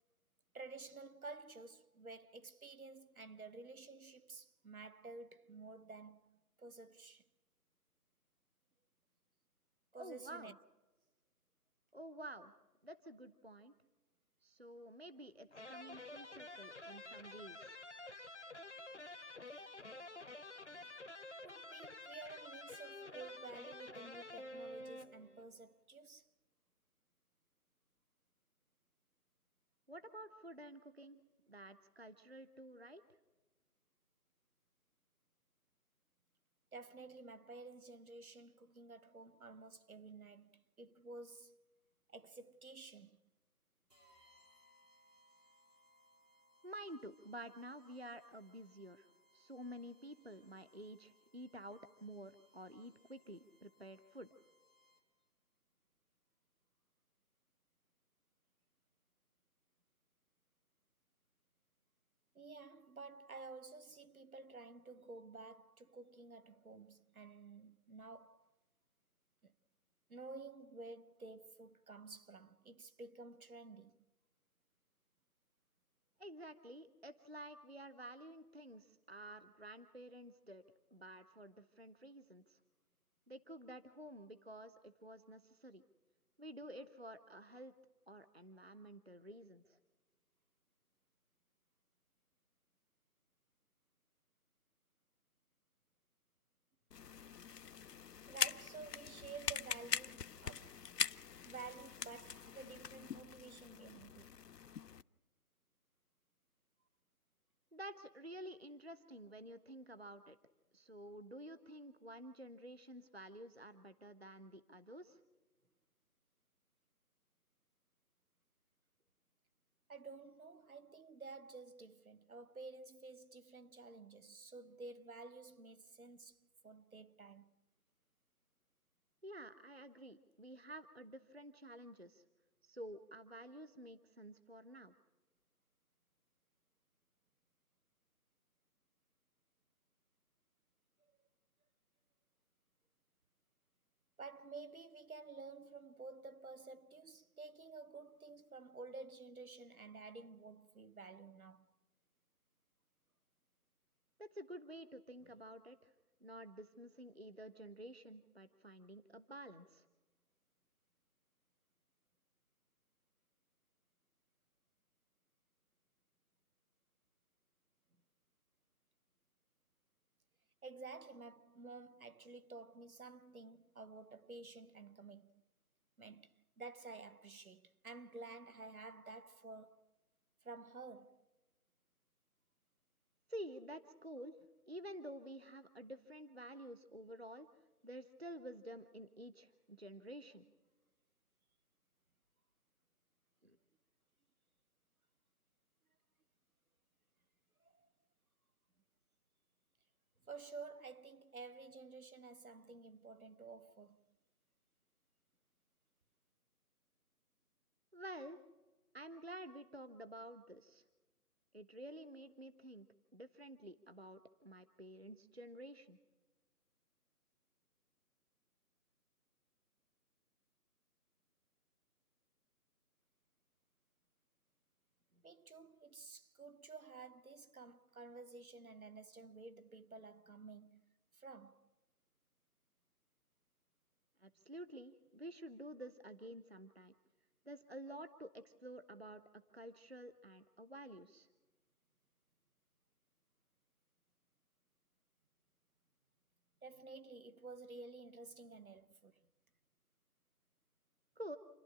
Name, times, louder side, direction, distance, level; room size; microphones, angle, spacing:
voice 1, 0.5-7.2 9.9-10.5 19.5-19.6 20.7-20.9 21.4-26.3 36.7-41.6 42.1-43.2 62.3-68.5 69.4-69.5 70.1-74.0 98.3-100.8 101.4-104.3 119.9-126.4 126.6-127.5 144.2-151.7 155.2-155.3 170.6-175.3 176.0-179.9 180.4-181.2 197.6-197.9 200.2-204.1 225.1-231.7 246.6-249.3, right 3 dB, 60° right, 1.0 m, -52 dB
voice 2, 9.9-10.6 11.9-12.5 12.8-13.7 14.4-17.8 29.9-31.2 31.5-33.0 46.6-49.1 49.3-54.3 76.2-80.6 80.9-82.6 83.3-85.8 86.4-87.7 88.1-89.8 107.7-110.4 110.7-115.2 129.2-132.2 132.6-134.9 154.2-155.9 156.2-159.9 183.3-184.4 184.7-187.5 187.8-190.5 193.4-193.6 207.9-208.4 208.9-210.8 211.5-212.9 213.1-216.0 234.2-236.9 237.5-239.2 239.5-241.3 251.2-251.4, right 1 dB, 40° right, 0.6 m, -51 dB
sound 1, 15.5-25.5, left 2 dB, 50° left, 0.6 m, -51 dB
sound 2, 43.9-55.3, left 1 dB, 85° right, 5.9 m, -71 dB
sound 3, 96.9-105.0, left 7 dB, 80° left, 0.7 m, -43 dB
28.5 x 11.5 x 10.0 m
figure-of-eight pair, 175°, 48 cm